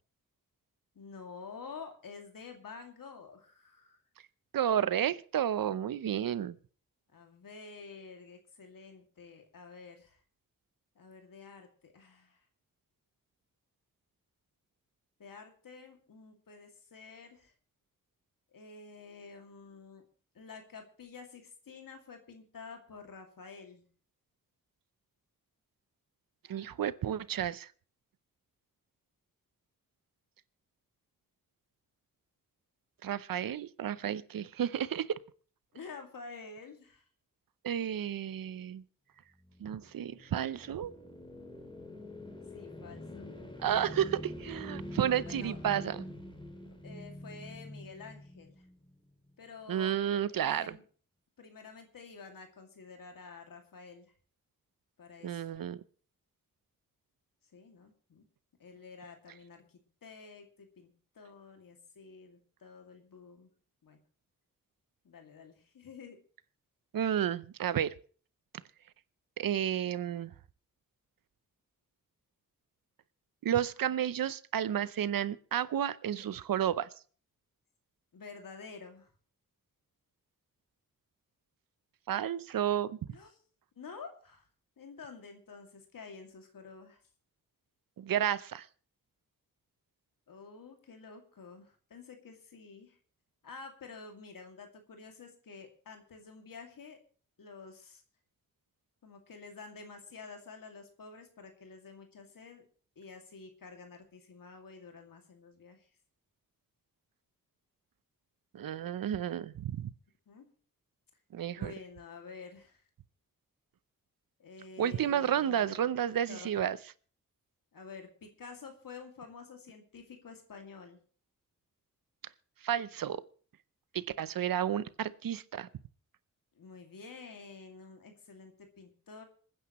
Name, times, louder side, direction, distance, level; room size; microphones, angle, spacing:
voice 1, 0.9-4.0 7.1-10.2 11.0-12.4 15.2-17.5 18.5-20.0 20.3-23.8 35.7-37.1 42.5-43.3 45.2-45.6 46.6-48.6 49.4-50.8 51.4-54.1 55.0-55.5 57.5-58.3 58.6-59.6 60.0-60.9 61.1-63.5 63.8-64.0 65.0-66.2 78.1-79.1 83.1-83.4 83.8-84.5 84.8-87.0 90.3-93.0 93.4-97.0 97.4-98.0 99.0-102.7 103.0-105.9 110.3-110.5 111.5-112.8 114.4-116.0 116.3-116.6 117.7-121.0 124.4-124.5 126.5-129.2, left 4 dB, 75° left, 2.4 m, -50 dB
voice 2, 4.5-6.6 26.5-27.7 33.0-35.2 37.6-38.8 39.6-40.9 43.6-46.1 49.7-50.7 55.2-55.8 66.9-67.9 69.4-70.3 73.4-76.9 82.1-83.0 88.0-88.7 108.5-109.9 111.3-111.7 114.8-116.8 122.6-123.2 123.9-125.7, right 10 dB, 80° right, 0.7 m, -31 dB
airplane passing, 39.6-48.9, left 1 dB, 15° left, 2.7 m, -45 dB
26.5 x 9.7 x 3.1 m
wide cardioid pair, 95°, 33 cm